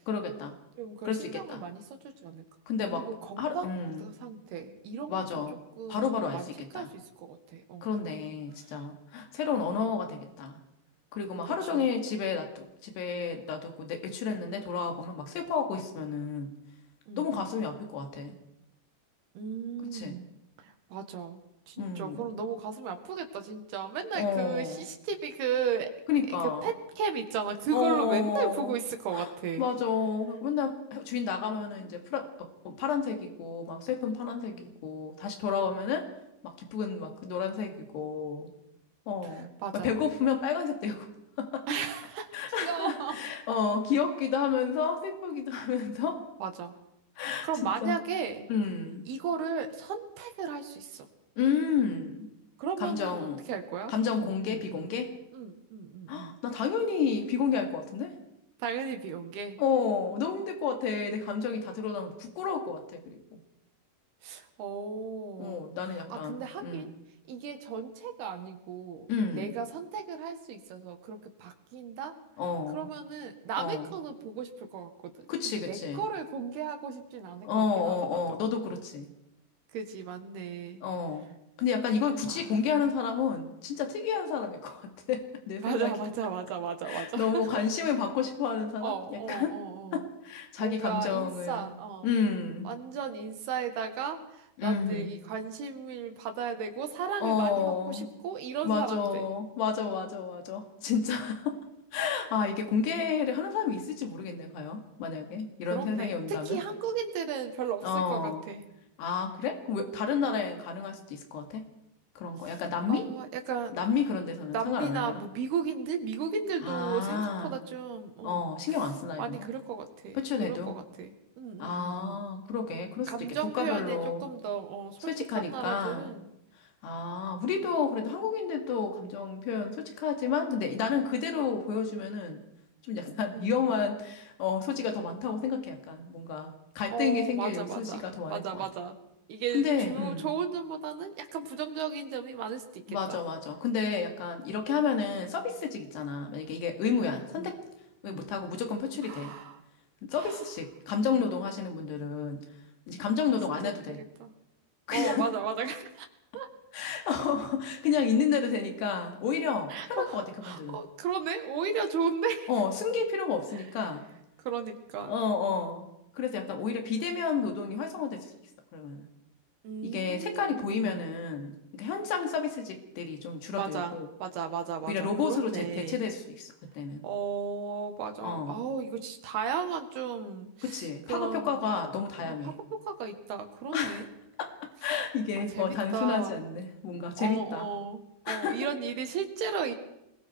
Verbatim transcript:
그러겠다. 그럴 수 있겠다. 많이 써주지 않을까. 근데 막 하루 음. 상태 이런 맞아. 거 바로바로 알 수 있겠다. 수 있을 것 같아. 어. 그런데 진짜 새로운 언어가 되겠다. 그리고 막 하루 종일 집에 놔두 집에 놔두고 외출했는데 돌아와 보면 막 슬퍼하고 있으면은 음. 너무 가슴이 아플 것 같아. 음. 그치? 맞아. 진짜 음. 그럼 너무 가슴이 아프겠다 진짜. 맨날 어. 그 씨씨티비 그, 그러니까. 그 펫캠 있잖아. 그걸로 어. 맨날 보고 있을 것 같아. 맞아. 맨날 주인 나가면은 이제 프라, 어, 파란색이고 막 슬픈 파란색이고 다시 돌아오면은 막 기쁜 막 노란색이고 어 맞아. 배고프면 빨간색 되고 어 귀엽기도 하면서 슬프기도 하면서 맞아. 그럼 진짜? 만약에 음. 이거를 선택을 할 수 있어. 음. 그러면 감정 어떻게 할 거야? 감정 공개, 비공개? 응, 응, 응. 나 당연히 비공개 할 것 같은데? 당연히 비공개? 어, 너무 힘들 것 같아. 내 감정이 다 드러나면 부끄러울 것 같아. 그리고. 오. 어, 나는 약간. 아, 근데 하긴 음. 이게 전체가 아니고 음. 내가 선택을 할 수 있어서 그렇게 바뀐다? 어. 그러면은 남의 어. 거는 보고 싶을 것 같거든. 그치, 그치. 내 거를 공개하고 싶진 않을 것 같긴 하다. 어, 어, 어. 너도 그렇지. 그지, 맞네. 어. 근데 약간 이걸 굳이 공개하는 사람은 진짜 특이한 사람일 것 같아. 내 맞아, 맞아, 맞아, 맞아, 맞아. 너무 관심을 받고 싶어 하는 사람? 어, 약간 어, 어, 어. 자기 감정을. 인싸, 어. 음. 완전 인싸에다가 나한테 음. 이 관심을 받아야 되고 사랑을 어. 많이 받고 싶고 이런 맞아. 사람들. 맞아, 맞아, 맞아. 진짜. 아, 이게 공개를 하는 사람이 있을지 모르겠네, 과연. 만약에 이런 세상이 온다면. 특히 한국인들은 별로 없을 어. 것 같아. 아, 그래? 왜 다른 나라에 가능할 수도 있을 것 같아? 그런 거. 약간 남미? 어, 약간 남미 그런 데서는 남미나 뭐 미국인들? 미국인들도 아, 생각보다 좀 어, 어, 신경 안 쓰나? 많이 그럴 것 같아. 표출해도? 그럴 것 같아. 응, 아, 그러게. 그럴 수도 있겠다. 감정 표현에 조금 더 어, 솔직하니까. 아, 우리도 그래도 한국인들도 감정 표현 솔직하지만 근데 나는 그대로 보여주면은 좀 약간 위험한 어, 소지가 더 많다고 생각해. 약간 뭔가 갈등이 어, 생길 맞아, 소지가 맞아. 더 많을 맞아, 맞아. 이게 근데, 주, 음. 좋은 점보다는 약간 부정적인 점이 많을 수도 있겠다. 맞아, 맞아. 근데 약간 이렇게 하면은 서비스직 있잖아. 만약에 이게 의무야. 선택을 못하고 무조건 표출이 돼. 서비스직, 감정노동 하시는 분들은 이제 감정노동 안 해도 돼. 그냥, 어, 맞아, 맞아. 어, 그냥 있는 대로 되니까 오히려 편할 것 같아, 그분들은. 어, 그러네? 오히려 좋은데? 어, 숨길 필요가 없으니까. 그러니까. 어, 어. 그래서 약간 오히려 비대면 노동이 활성화될 수 있어, 그러면. 음. 이게 색깔이 보이면은, 그러니까 현장 서비스직들이 좀 줄어들고. 맞아, 맞아, 맞아. 맞아. 오히려 로봇으로 제, 대체될 수 있어, 그때는. 어, 맞아. 어. 아우, 이거 진짜 다양한 좀. 그치. 파급 효과가 너무 다양해. 파급 효과가 있다. 그러네. 이게 아, 더 단순하지 않네. 뭔가 재밌다. 어, 어, 어, 이런 일이 실제로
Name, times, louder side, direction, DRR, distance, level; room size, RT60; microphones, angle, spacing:
voice 1, 0.1-0.6 1.0-1.6 2.7-3.1 3.4-4.2 5.1-5.6 5.9-6.9 7.8-10.6 11.1-16.5 17.2-18.4 19.8-20.2 21.8-22.3 24.2-24.9 26.1-26.7 27.7-28.8 29.1-29.3 29.6-32.3 32.7-36.1 36.4-38.5 39.1-41.1 41.4-41.6 42.3-46.2 47.2-48.0 48.5-49.0 51.4-52.3 52.8-53.5 53.9-55.1 56.1-58.2 59.6-63.4 65.4-66.9 69.1-69.5 72.4-72.9 73.6-73.9 75.3-76.0 77.4-79.1 80.8-81.3 81.6-85.9 86.9-89.6 89.9-91.7 92.0-92.7 94.6-95.1 97.2-98.1 98.6-101.6 101.9-106.6 107.8-108.4 109.0-111.6 112.2-113.1 113.7-115.2 116.6-117.6 118.2-119.5 120.1-120.7 121.6-123.1 123.5-124.3 125.0-126.1 126.8-132.4 132.9-138.6 139.5-140.3 142.9-147.6 148.0-149.3 150.1-152.4 152.9-154.0 154.9-155.3 156.7-160.8 162.5-164.0 165.1-165.9 166.2-168.3 168.7-169.1 169.8-174.1 174.9-177.1 178.2-178.6 180.6-182.6 183.7-184.1 184.8-187.7 188.3-188.7, left 6 dB, 70° left, 4 dB, 4.3 m, -31 dB
voice 2, 0.8-2.5 2.9-3.7 4.0-5.3 5.8-6.5 6.7-8.1 8.7-8.8 11.7-11.9 17.1-17.3 19.4-20.3 20.6-21.4 21.7-26.0 26.4-29.7 39.2-39.9 41.7-42.3 42.6-43.2 46.4-46.8 47.4-48.5 49.1-51.1 52.6-53.2 53.5-54.9 55.3-56.4 58.6-59.6 64.2-66.9 67.3-69.1 69.4-72.2 72.7-78.4 79.7-80.8 82.3-82.6 85.6-87.5 88.8-90.1 90.6-92.1 92.7-99.3 105.7-108.6 112.5-112.6 112.9-113.8 114.5-118.5 119.2-122.3 123.1-126.3 133.3-133.5 136.9-139.0 139.3-143.2 146.9-147.5 148.0-148.3 149.0-149.6 150.2-150.4 153.6-154.3 154.9-156.1 156.3-156.5 159.7-162.5 163.5-163.6 164.4-165.2 169.6-171.1 173.6-176.0 177.0-181.6 182.2-184.1 185.4-186.4 187.2-188.0 188.3-189.7, right 6 dB, 65° right, 6 dB, 3.5 m, -35 dB
27.0 x 21.5 x 4.6 m, 0.82 s
omnidirectional pair, 5.2 m